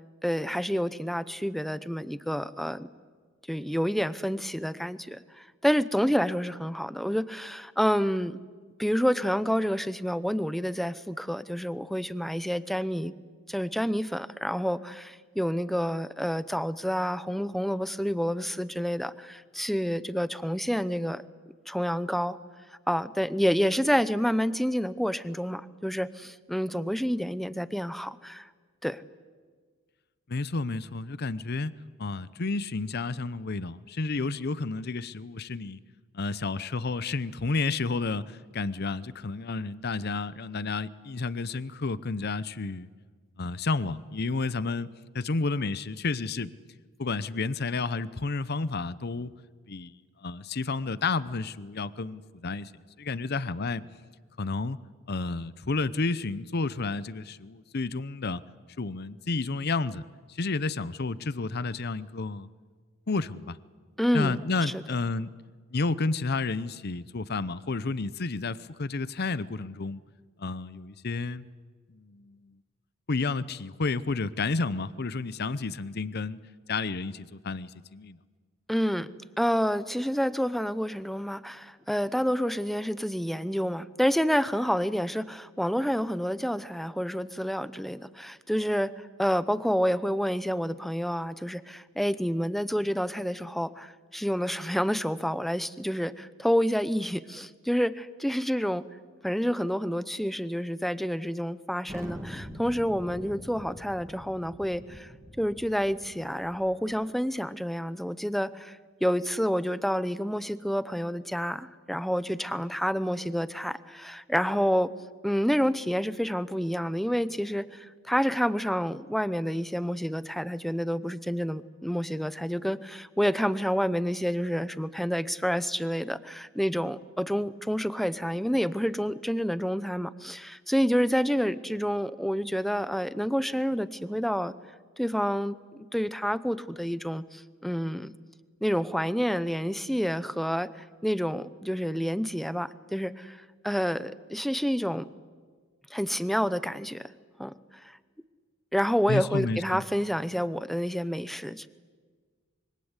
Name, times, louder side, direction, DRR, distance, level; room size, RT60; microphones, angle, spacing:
voice 1, 0.2-2.9 3.5-8.4 8.8-13.1 13.5-21.2 21.7-22.4 22.9-28.5 28.8-29.0 64.0-64.4 64.7-64.8 78.7-79.1 79.4-88.9 89.2-98.8 99.2-105.1 105.4-108.8 109.0-114.9 115.2-134.5 135.0-135.6 135.9-138.1 138.6-143.4 143.6-145.1 145.9-147.1 147.4-147.5 148.7-151.7, equal, ahead, 15 dB, 0.7 m, -28 dB
voice 2, 30.3-35.8 36.1-42.9 43.4-44.9 45.1-46.5 47.0-49.3 49.7-52.7 53.0-53.8 54.4-54.8 55.1-58.4 58.8-60.0 60.3-62.5 63.1-63.6 64.1-65.3 65.7-70.0 70.4-71.4 71.9-72.6 73.1-76.4 76.7-78.2 149.1-149.8, left 3 dB, 55° left, 17 dB, 0.7 m, -31 dB
Thunder, 101.9-107.0, equal, 15° right, 2.3 m, -44 dB
26.0 x 23.5 x 8.1 m, 1.5 s
head